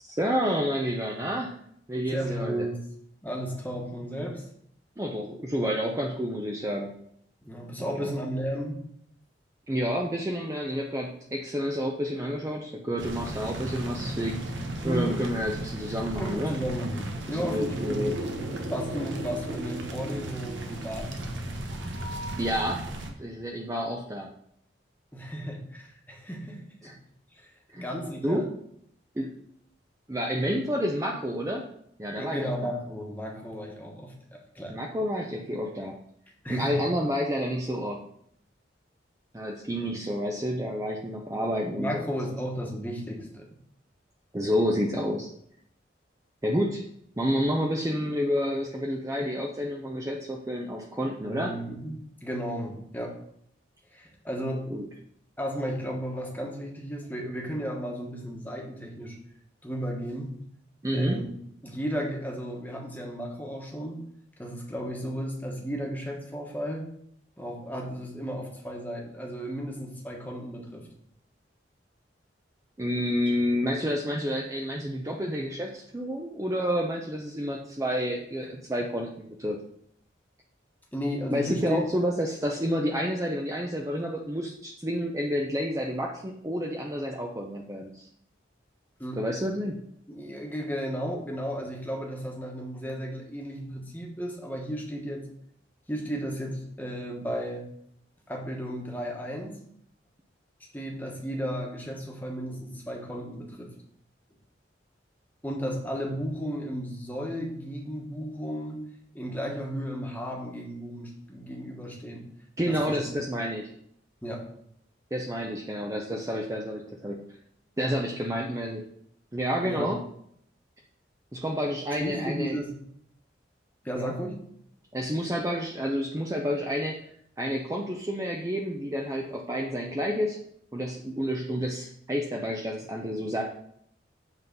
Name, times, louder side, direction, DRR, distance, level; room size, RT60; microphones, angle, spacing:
voice 1, 0.0-1.6 1.9-2.6 5.0-6.9 7.8-8.1 9.7-16.5 17.3-18.2 22.4-22.8 23.2-24.3 26.8-26.9 27.7-27.9 28.2-28.5 29.2-29.3 30.1-31.6 32.0-32.7 34.7-36.0 36.5-38.0 39.3-42.0 44.3-45.3 46.4-46.8 47.2-51.5 54.7-54.9 60.8-61.2 72.8-79.6 81.3-88.1 89.2-89.8 112.6-113.7 115.1-117.2 117.8-118.8 119.3-120.0 121.3-122.6 124.0-124.1 124.9-127.0 127.4-130.4 130.7-133.4, equal, 15° right, 0 dB, 0.6 m, -29 dB
voice 2, 2.1-2.8 3.2-4.4 7.4-8.8 14.8-15.2 16.2-18.1 18.7-21.2 25.1-26.9 27.4-28.5 32.1-34.8 36.4-36.9 39.9-40.0 41.8-43.5 51.2-53.1 53.9-54.7 55.4-59.1 59.6-60.3 60.9-61.2 61.6-64.0 64.4-66.9 67.4-70.9 73.3-73.4 80.9-81.8 89.0-89.2 90.1-95.3 95.9-97.7 98.3-99.6 100.7-103.7 105.4-108.8 109.1-112.3 112.6-113.2 114.2-114.5 119.6-119.9 122.0-122.8 123.8-124.4, equal, 10° left, -1 dB, 1.2 m, -34 dB
sound 1, 13.0-23.1, right 1 dB, 85° right, 1.1 m, -35 dB
8.1 x 3.8 x 5.3 m, 0.70 s
head